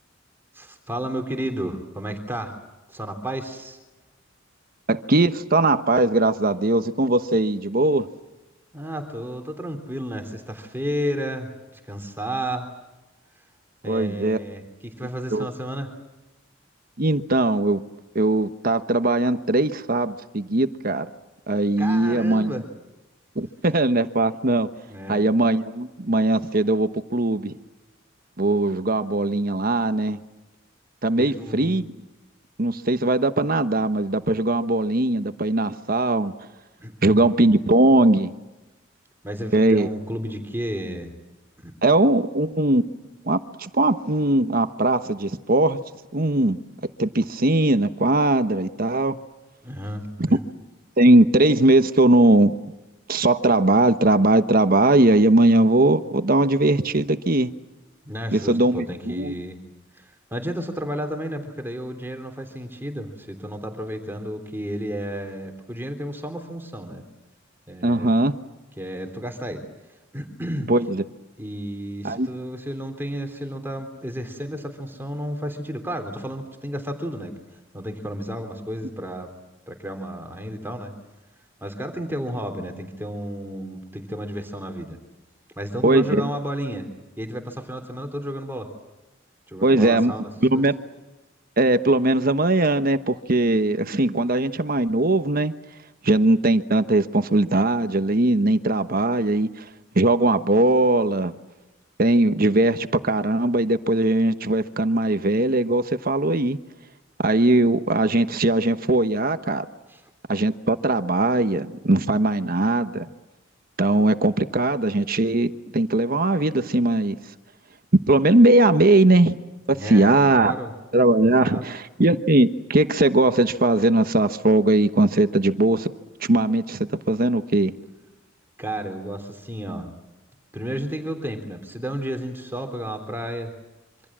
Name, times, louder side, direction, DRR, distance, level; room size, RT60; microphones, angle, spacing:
voice 1, 0.5-2.6 2.9-3.8 8.7-12.7 13.8-15.9 21.8-22.6 24.9-25.2 31.2-31.8 36.8-37.2 39.2-41.1 41.6-41.7 49.6-50.4 58.0-59.6 59.9-67.0 67.7-68.1 68.8-69.7 70.1-70.7 71.4-77.3 77.7-79.3 79.7-80.9 81.6-85.0 85.5-86.9 87.2-88.7 89.5-90.3 90.5-90.7 109.9-110.0 119.7-120.7 121.2-121.6 128.6-129.9 130.5-133.5, equal, 10° right, 5 dB, 3.4 m, -32 dB
voice 2, 4.9-8.1 13.9-14.4 15.3-15.5 17.0-17.8 18.1-21.1 21.5-22.6 23.4-24.7 25.1-27.5 28.4-30.2 31.0-31.9 32.6-36.3 37.0-38.3 39.5-39.9 41.8-42.8 43.2-45.8 46.1-46.6 47.0-49.2 50.2-50.4 51.0-52.5 53.1-57.5 58.3-59.3 67.8-68.3 70.7-71.0 72.0-72.3 85.8-86.3 89.6-90.1 90.4-90.7 91.6-95.5 96.0-99.7 99.9-101.3 102.0-106.6 107.2-109.6 110.3-113.1 113.8-117.1 117.9-119.4 119.7-120.5 120.9-125.9 126.3-127.7, right 2 dB, 45° right, 10 dB, 1.1 m, -20 dB
27.0 x 25.5 x 7.5 m, 1.1 s
head